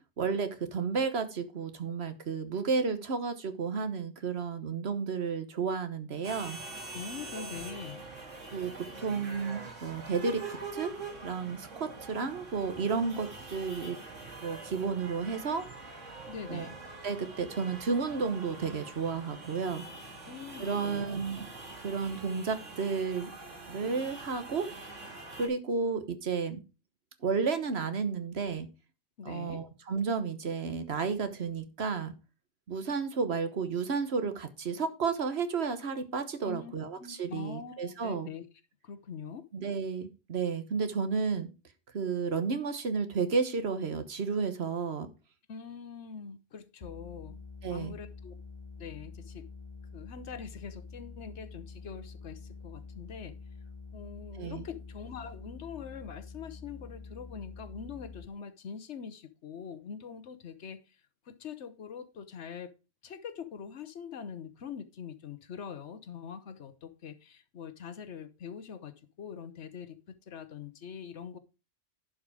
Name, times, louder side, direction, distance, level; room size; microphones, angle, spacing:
voice 1, 0.2-6.6 7.3-7.6 8.5-10.9 11.2-14.0 14.4-15.7 16.5-16.7 17.0-19.9 20.6-21.5 21.8-23.3 23.7-24.7 25.3-26.6 27.2-28.7 29.2-32.1 32.7-38.3 39.5-41.5 41.9-45.1 47.6-47.9 54.4-54.6, right 5 dB, 60° right, 1.4 m, -32 dB
sound 1, 6.2-25.5, right 3 dB, 90° right, 2.7 m, -44 dB
voice 2, 6.9-8.0 16.3-16.8 20.2-21.1 29.2-29.6 36.4-36.7 37.0-38.5 38.8-39.4 45.5-47.4 47.7-48.3 48.8-49.5 49.9-53.3 53.9-60.8 61.3-62.7 63.0-71.4, left 7 dB, 70° left, 1.2 m, -43 dB
sound 2, 46.8-58.3, left 4 dB, 35° left, 0.6 m, -47 dB
11.0 x 5.2 x 4.8 m
omnidirectional pair, 1.2 m